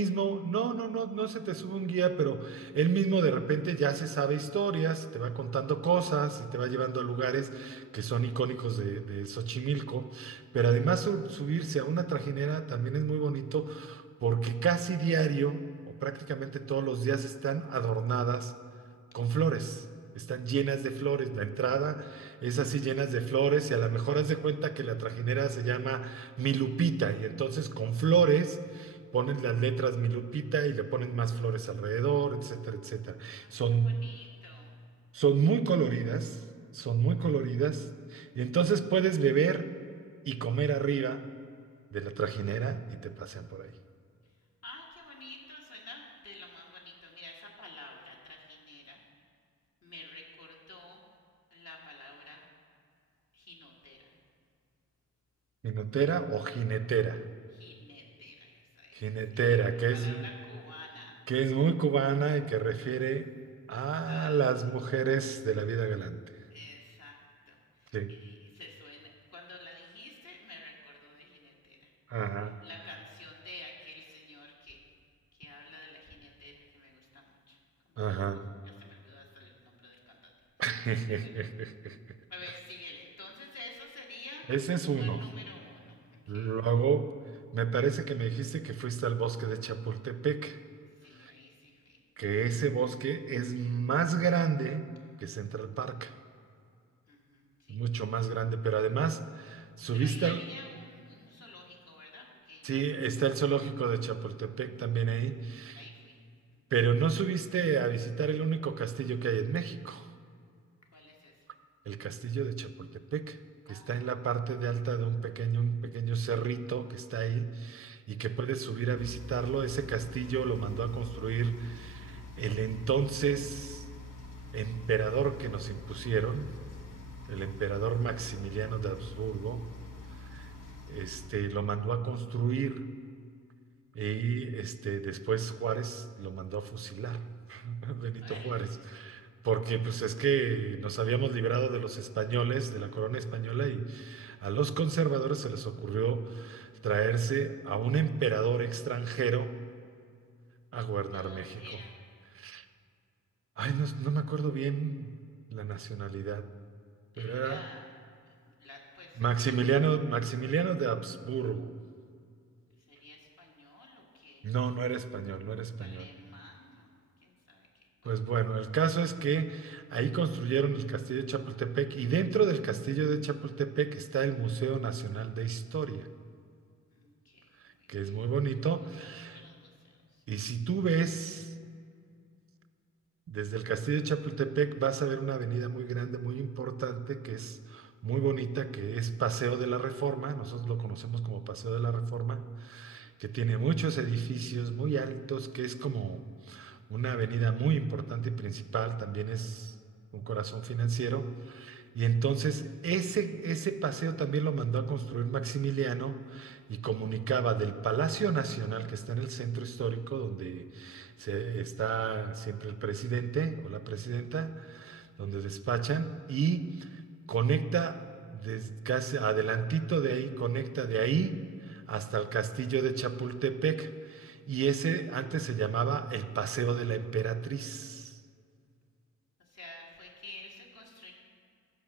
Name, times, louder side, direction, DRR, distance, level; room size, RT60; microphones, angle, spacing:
voice 1, 0.0-18.5 19.1-19.9 20.1-34.0 35.1-36.4 36.7-39.7 40.3-41.3 41.9-43.7 55.6-57.2 58.9-60.2 61.3-63.3 63.7-66.2 67.9-68.1 72.1-72.5 78.0-78.4 80.6-82.0 84.5-85.2 86.3-87.1 87.5-90.6 91.2-91.3 92.2-94.9 95.2-96.1 97.7-100.4 102.6-105.8 106.7-110.1 111.9-113.4 113.7-123.8 124.5-126.5 127.3-129.6 130.3-130.5 130.9-132.8 134.0-149.5 150.7-151.6 152.3-152.6 153.6-155.1 155.5-156.5 157.2-157.6 159.2-161.7 164.4-166.1 168.0-176.1 177.9-179.4 180.3-181.5 183.3-196.2 196.5-199.7 200.1-217.0 217.3-218.0 218.3-221.4 221.7-228.2, right 7 dB, 50° right, 13 dB, 0.4 m, -30 dB
voice 2, 33.3-34.8 44.2-44.3 44.6-49.0 49.8-51.0 51.5-52.5 53.3-54.2 57.5-59.6 59.9-61.2 64.0-64.4 66.5-67.2 67.5-71.9 72.4-74.8 75.3-77.6 77.8-80.3 81.2-81.3 82.3-84.5 84.8-86.5 91.0-92.0 97.1-97.8 99.9-103.0 103.6-103.7 105.7-106.2 110.9-111.5 113.7-114.1 130.5-130.8 138.2-138.7 151.1-151.9 157.1-157.9 158.3-159.3 159.5-159.7 162.9-164.7 165.8-168.1 176.9-180.2 192.9-193.4 201.8-202.0 214.9-215.4 229.5-231.1, left 2 dB, 55° left, -1 dB, 1.7 m, -50 dB
sound 1, 119.0-131.3, left 2 dB, 80° left, 1.1 m, -45 dB
11.0 x 4.9 x 7.2 m, 2.3 s
wide cardioid pair, 125°, 30 cm